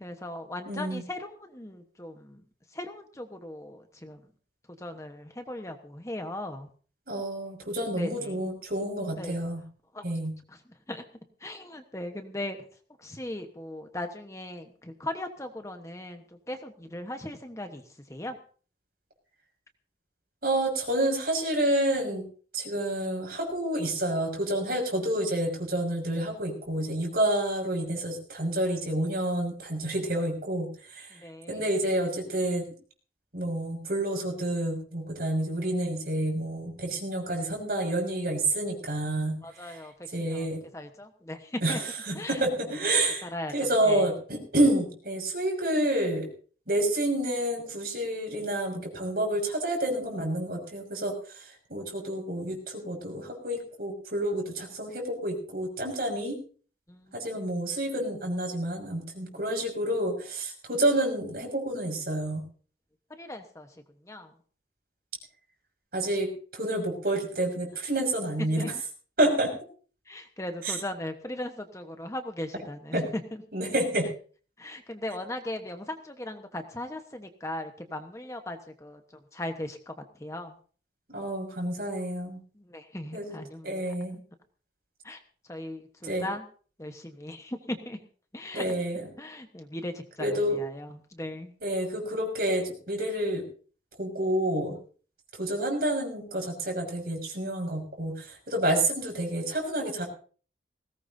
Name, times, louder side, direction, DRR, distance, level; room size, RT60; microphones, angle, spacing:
voice 1, 0.0-2.4 2.7-4.2 4.8-6.7 8.0-8.5 9.2-9.4 9.9-10.0 10.5-10.6 10.9-11.0 11.4-12.6 13.0-17.8 18.1-18.3 31.2-31.6 39.4-39.9 40.2-40.5 40.7-41.8 42.1-42.4 43.2-43.5 43.8-44.0 56.9-57.2 63.2-63.7 64.1-64.3 68.6-68.7 70.1-73.0 74.6-79.0 79.3-79.9 80.2-80.5 82.7-83.8 85.0-85.2 85.5-86.4 86.8-88.0 88.3-88.7 89.2-91.5, left 1 dB, 15° left, 6 dB, 1.1 m, -38 dB
voice 2, 0.6-1.0 7.1-9.6 10.0-10.3 20.4-22.2 22.5-32.6 33.3-39.8 40.1-40.6 41.6-46.3 46.7-56.4 57.1-62.4 65.9-68.7 69.2-69.5 70.6-70.8 72.9-73.1 73.5-74.1 81.1-82.4 83.1-83.4 83.6-84.2 86.0-86.3 88.5-89.1 90.2-90.6 91.6-93.4 94.0-94.8 95.4-100.1, right 1 dB, 55° right, 2 dB, 6.2 m, -29 dB
20.0 x 17.5 x 2.7 m, 0.42 s
head